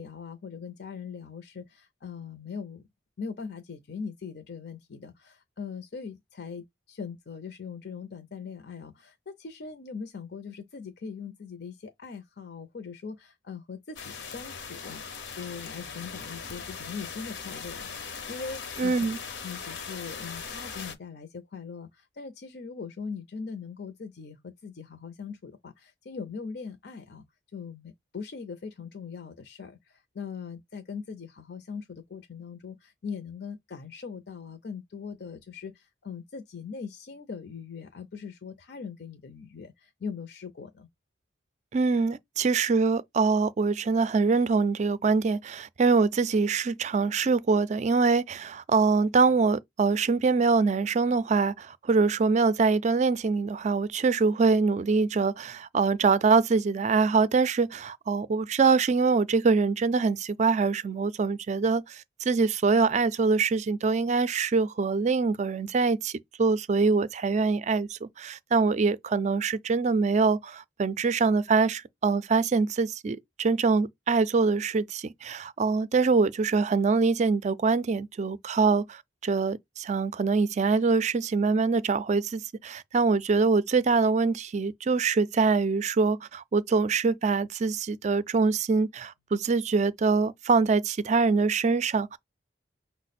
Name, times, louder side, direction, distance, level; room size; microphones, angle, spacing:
voice 1, 0.0-2.8 3.2-19.1 19.4-27.2 27.5-40.9, left 5 dB, 65° left, 0.6 m, -41 dB
sound 1, 14.0-21.0, left 6 dB, 85° left, 0.8 m, -39 dB
voice 2, 18.8-19.2 41.7-66.1 66.4-92.2, right 4 dB, 40° right, 0.4 m, -24 dB
5.7 x 2.0 x 4.1 m
head